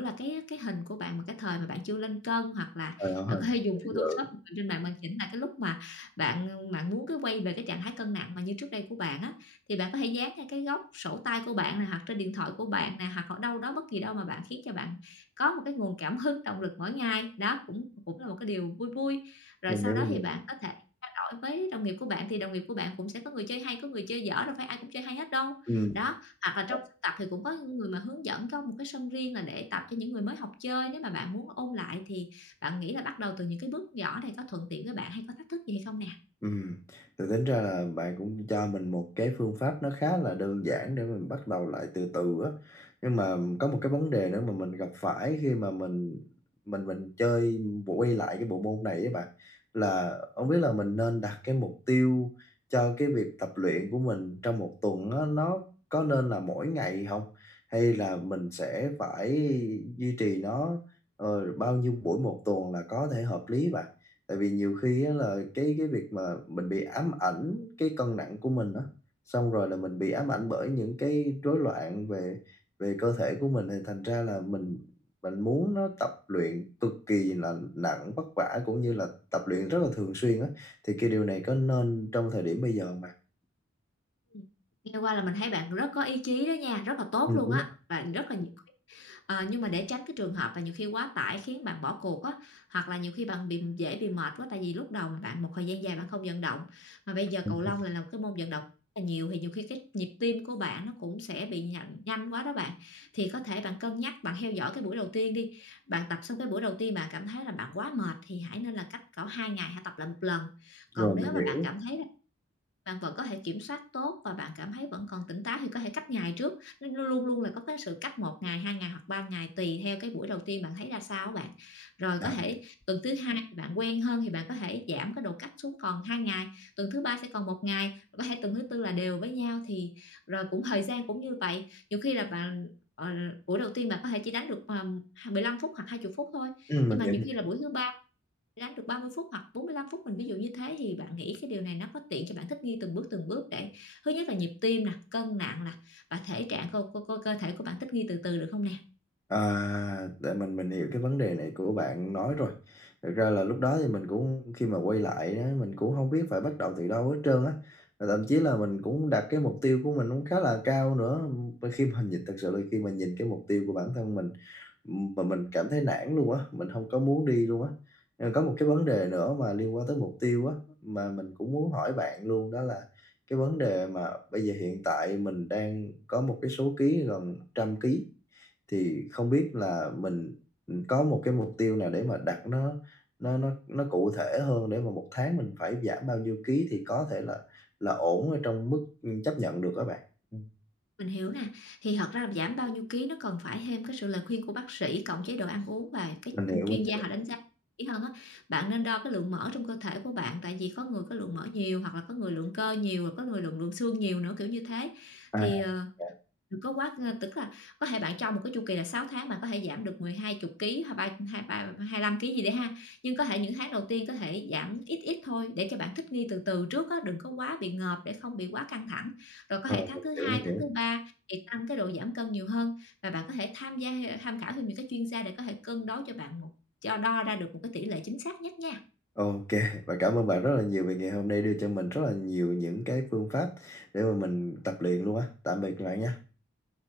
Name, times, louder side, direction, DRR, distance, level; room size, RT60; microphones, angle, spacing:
voice 1, 0.0-4.2 4.5-20.7 21.0-25.5 25.9-26.1 26.4-35.2 35.5-36.1 84.3-84.5 84.8-87.6 87.9-88.5 88.9-98.6 99.0-112.0 112.9-132.7 133.0-137.9 138.6-148.8 191.0-197.4 197.8-205.9 206.6-221.0 221.3-226.5 226.8-228.8, left 3 dB, 60° left, 6 dB, 0.8 m, -34 dB
voice 2, 3.0-3.5 3.9-4.2 19.7-20.2 25.7-26.0 36.4-46.2 46.7-52.3 52.7-55.6 55.9-60.8 61.2-63.9 64.3-68.9 69.3-72.4 72.8-74.8 75.2-83.1 87.3-87.6 97.5-97.6 111.0-111.7 122.2-122.3 136.7-137.2 149.3-167.7 168.2-172.8 173.3-178.0 178.4-180.3 180.7-182.8 183.2-190.0 190.3-190.5 196.3-196.8 205.3-205.6 206.0-206.1 219.7-219.9 220.2-220.6 229.2-236.2, equal, 15° left, 2 dB, 0.6 m, -30 dB
5.9 x 4.1 x 4.5 m, 0.34 s
head